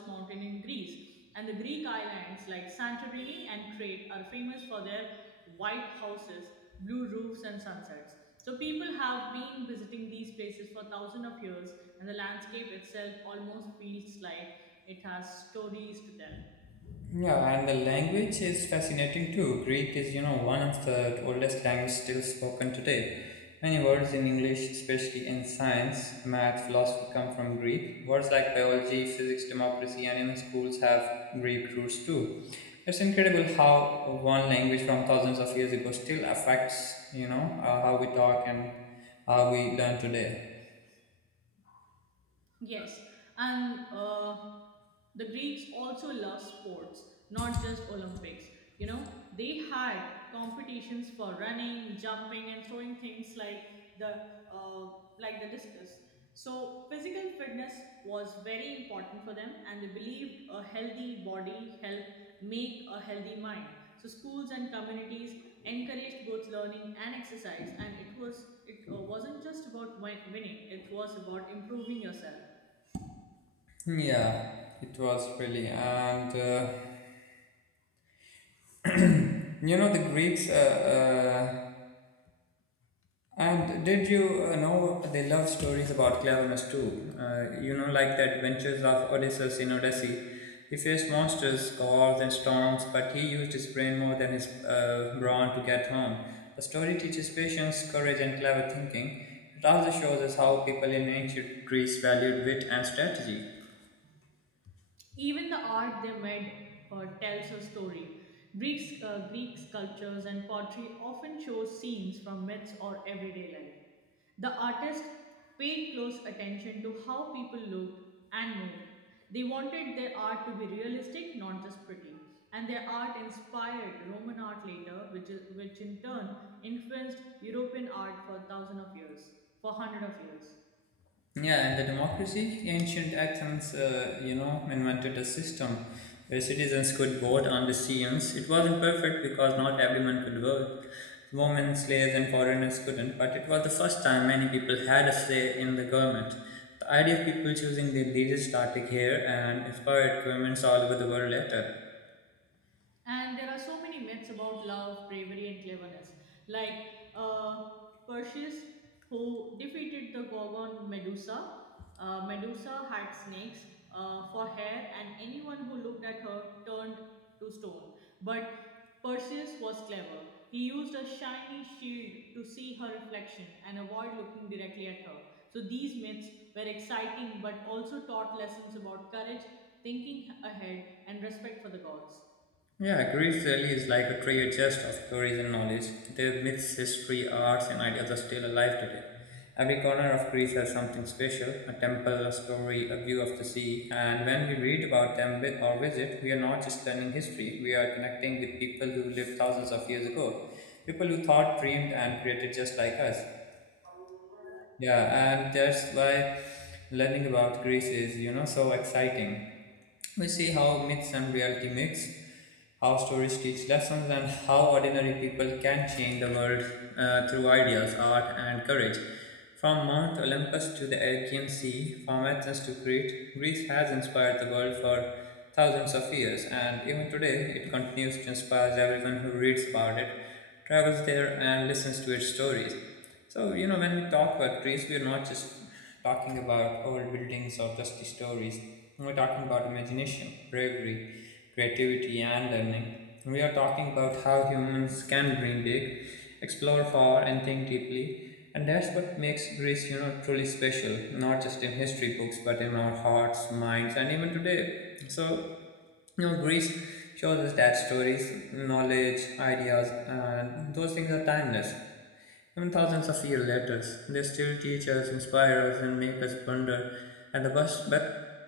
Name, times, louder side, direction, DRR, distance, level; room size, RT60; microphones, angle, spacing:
voice 1, 0.0-6.5 6.8-8.0 8.4-11.7 12.0-14.5 14.9-16.4 32.5-32.6 42.6-44.4 45.1-47.0 47.3-53.6 53.9-54.2 54.5-56.0 56.4-62.1 62.4-63.7 64.0-65.3 65.6-72.4 104.0-104.2 105.2-113.7 114.4-115.1 115.6-117.9 118.3-118.8 119.3-122.3 122.5-126.3 126.6-129.3 129.6-130.5 153.0-156.8 157.1-157.7 158.1-158.6 159.1-161.5 162.0-167.0 167.4-168.5 169.0-175.2 175.5-176.3 176.5-179.4 179.8-182.2 183.5-183.6 203.8-204.6, right 3 dB, 45° right, 4 dB, 1.0 m, -40 dB
voice 2, 16.9-31.1 31.3-38.7 39.3-40.4 68.9-69.0 73.9-74.4 75.0-76.9 78.8-79.3 79.6-81.6 83.4-103.4 131.4-151.7 182.8-185.9 186.2-203.2 204.4-209.4 210.2-212.4 212.8-216.7 217.0-223.1 223.3-225.1 225.5-232.7 233.3-238.6 239.0-242.9 243.2-254.7 255.0-255.4 256.2-261.7 262.3-268.0, left 4 dB, 45° left, 5 dB, 0.8 m, -29 dB
7.2 x 5.9 x 3.3 m, 1.4 s
supercardioid pair, 50°, 30 cm